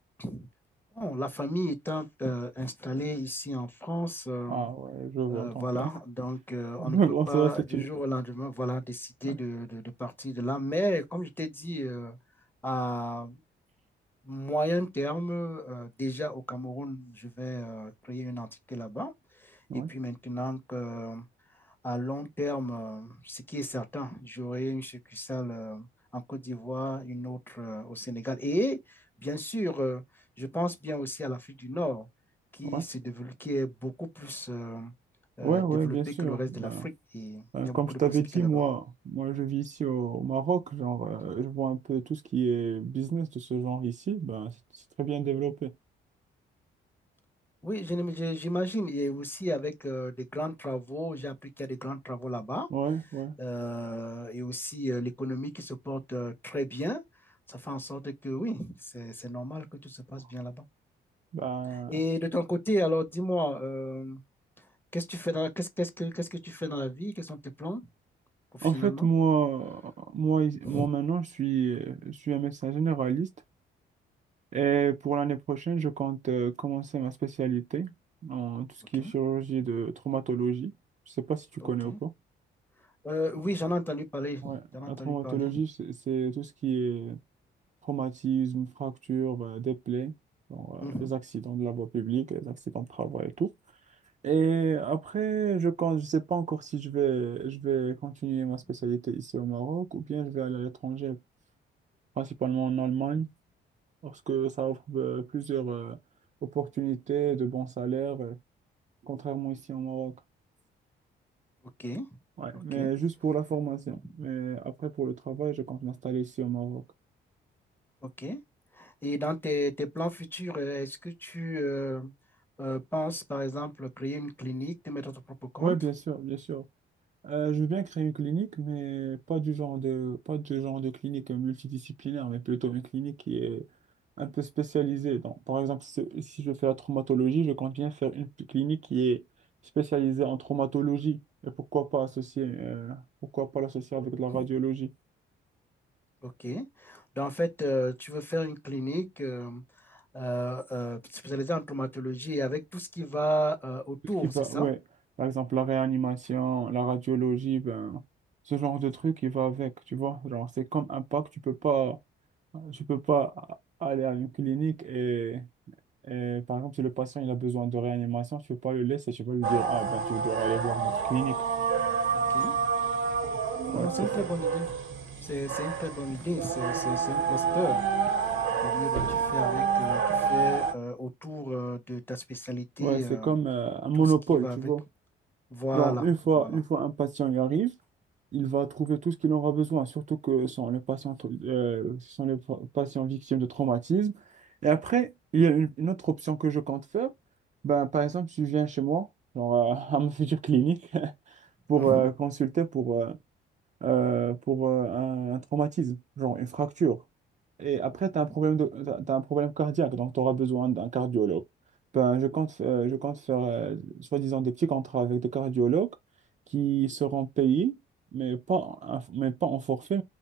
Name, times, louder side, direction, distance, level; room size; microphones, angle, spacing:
voice 1, 1.0-4.7 5.3-7.0 7.3-12.2 12.6-13.4 14.2-19.1 19.4-21.2 21.8-25.9 26.1-30.0 30.4-32.1 32.5-34.9 35.4-38.5 47.6-52.7 53.4-57.0 57.5-60.7 61.7-64.2 64.9-67.9 68.5-69.1 70.6-70.9 79.0-79.1 81.6-82.0 83.0-85.5 90.8-91.1 111.8-112.1 112.5-112.9 118.2-118.4 118.7-122.1 122.6-125.1 125.5-125.8 146.2-154.7 172.1-172.5 173.7-174.7 175.2-177.8 178.6-183.3 183.9-184.6 185.5-186.1 186.4-186.6 201.8-202.0, equal, 10° left, 0.6 m, -33 dB
voice 2, 4.5-5.9 6.8-7.9 9.2-9.4 19.7-19.9 32.7-32.8 35.4-36.9 37.5-45.7 52.7-53.3 61.3-61.9 68.6-73.3 74.5-77.9 78.2-78.7 78.9-80.7 81.1-82.1 84.4-84.6 84.9-87.2 87.8-90.1 90.5-93.5 94.2-101.2 102.2-103.3 104.0-106.0 106.4-108.4 109.1-110.1 112.4-116.8 125.6-126.6 127.2-133.7 134.2-139.2 139.8-143.0 143.3-144.9 154.2-154.8 155.2-158.0 158.5-162.0 162.5-163.3 163.8-165.5 166.1-171.4 173.7-174.1 182.8-184.8 185.7-187.7 188.3-197.1 197.6-199.1 199.3-201.4 201.7-203.2 203.8-207.0 207.6-211.4 211.9-216.0 216.5-217.8 218.1-220.0, right 7 dB, 40° right, 0.4 m, -29 dB
sound 1, 169.4-180.7, right 6 dB, 80° right, 0.7 m, -28 dB
2.6 x 2.1 x 2.8 m
cardioid pair, 90°, 20 cm